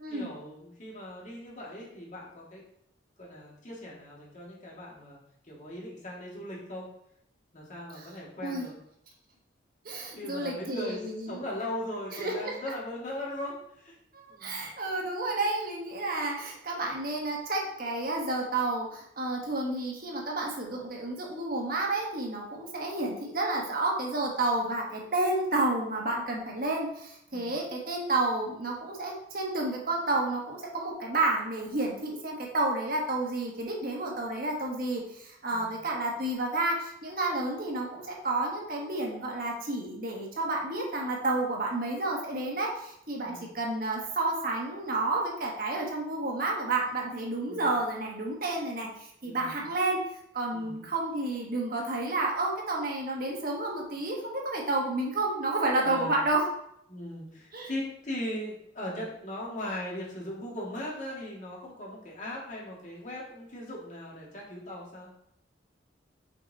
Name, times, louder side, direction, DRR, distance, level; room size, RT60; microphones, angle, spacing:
voice 1, 0.1-2.6 3.2-5.2 5.5-6.8 7.5-8.7 10.2-11.0 11.3-14.0 14.3-14.6 15.0-15.1 27.3-27.6 35.5-35.8 43.2-43.5 47.4-47.7 49.2-49.6 50.5-50.8 55.8-56.2 56.9-65.1, left 1 dB, 40° left, -4 dB, 2.0 m, -39 dB
voice 2, 9.8-11.4 12.1-12.6 14.1-50.0 50.3-56.4 57.5-57.7, right 2 dB, 50° right, -1 dB, 1.3 m, -30 dB
5.9 x 4.7 x 4.1 m, 0.74 s
head